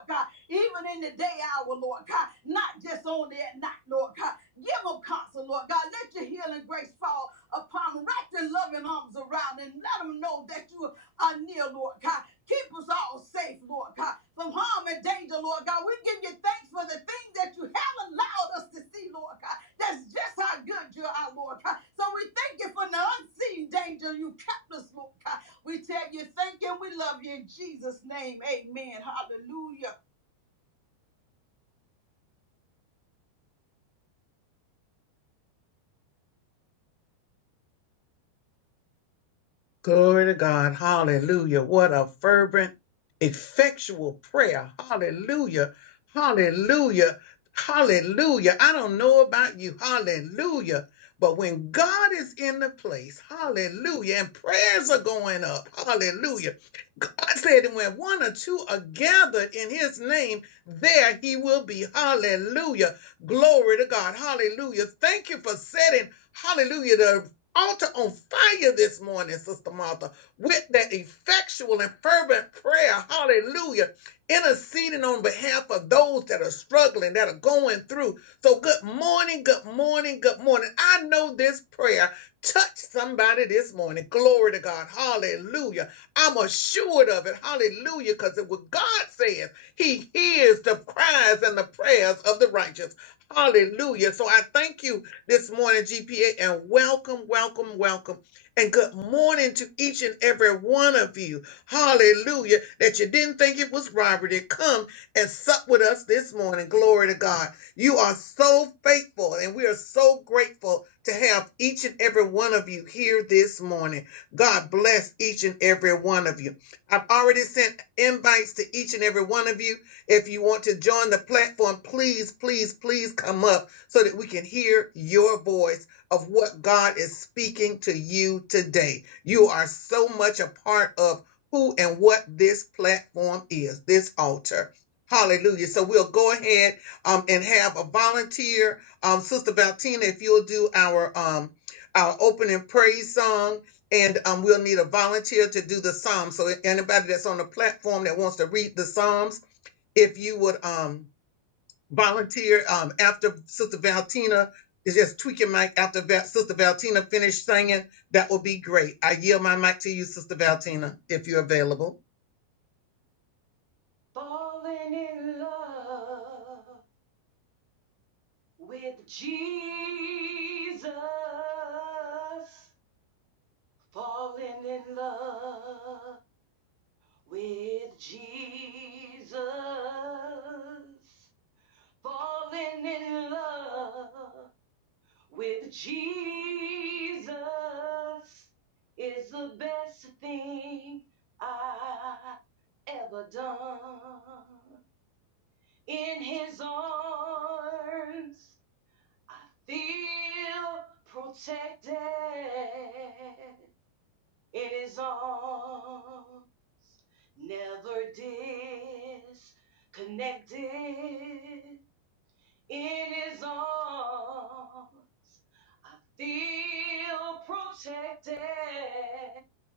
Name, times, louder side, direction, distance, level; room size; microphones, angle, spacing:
voice 1, 0.0-10.9 11.2-12.2 12.5-29.9, right 1 dB, 5° right, 2.4 m, -32 dB
voice 2, 39.8-42.7 43.2-45.7 46.2-47.1 47.6-50.8 51.2-62.9 63.2-66.1 66.4-67.3 67.6-70.1 70.4-73.9 74.3-78.1 78.4-98.2 98.6-110.8 111.1-116.5 116.9-117.7 118.0-125.8 126.1-131.2 131.5-134.7 135.1-138.8 139.0-143.6 143.9-149.4 150.0-151.0 151.9-154.5 154.9-157.8 158.1-161.9, left 12 dB, 90° left, 2.8 m, -23 dB
voice 3, 164.2-166.8 168.6-172.7 173.9-176.2 177.3-181.2 181.8-184.5 185.3-188.5 189.0-191.0 191.4-192.4 192.9-194.8 195.9-198.5 199.3-203.7 204.5-206.4 207.4-209.5 209.9-211.8 212.7-215.0 215.7-219.4, right 7 dB, 80° right, 3.6 m, -36 dB
6.9 x 4.8 x 3.2 m
omnidirectional pair, 5.0 m